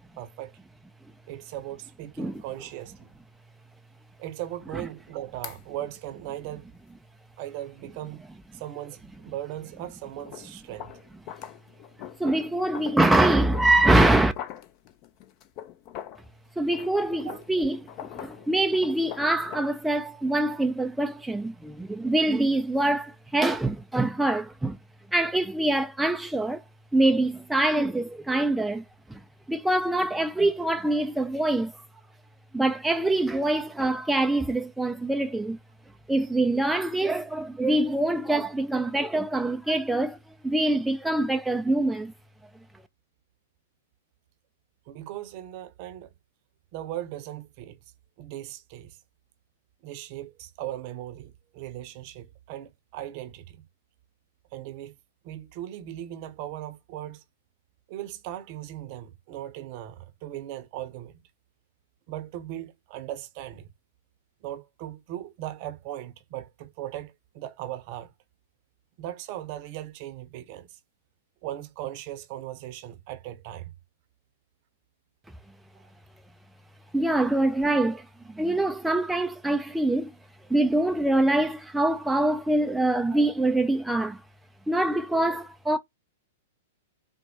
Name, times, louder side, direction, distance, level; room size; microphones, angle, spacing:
voice 1, 0.2-0.6 1.3-3.1 4.2-6.6 7.4-8.2 8.5-10.9 17.2-17.4 44.9-46.1 46.7-47.8 48.2-49.0 49.8-53.7 54.5-54.9 55.2-57.2 57.9-61.2 62.1-63.7 64.4-68.1 69.0-70.8 71.4-73.7, right 13 dB, 45° right, 0.7 m, -38 dB
sound 1, 2.2-2.3 2.8-2.9 5.4-5.6 10.1-16.3 16.6-19.8, left 10 dB, 40° left, 0.6 m, -43 dB
voice 2, 12.2-14.3 16.6-24.8 25.1-26.6 26.9-28.8 29.1-29.2 29.5-31.7 32.5-35.6 36.1-40.2 40.4-42.1 76.9-78.1 78.3-80.1 80.5-84.2 84.7-85.8, right 2 dB, 5° right, 0.3 m, -24 dB
4.3 x 2.1 x 2.7 m
hypercardioid pair, 105°, 0 cm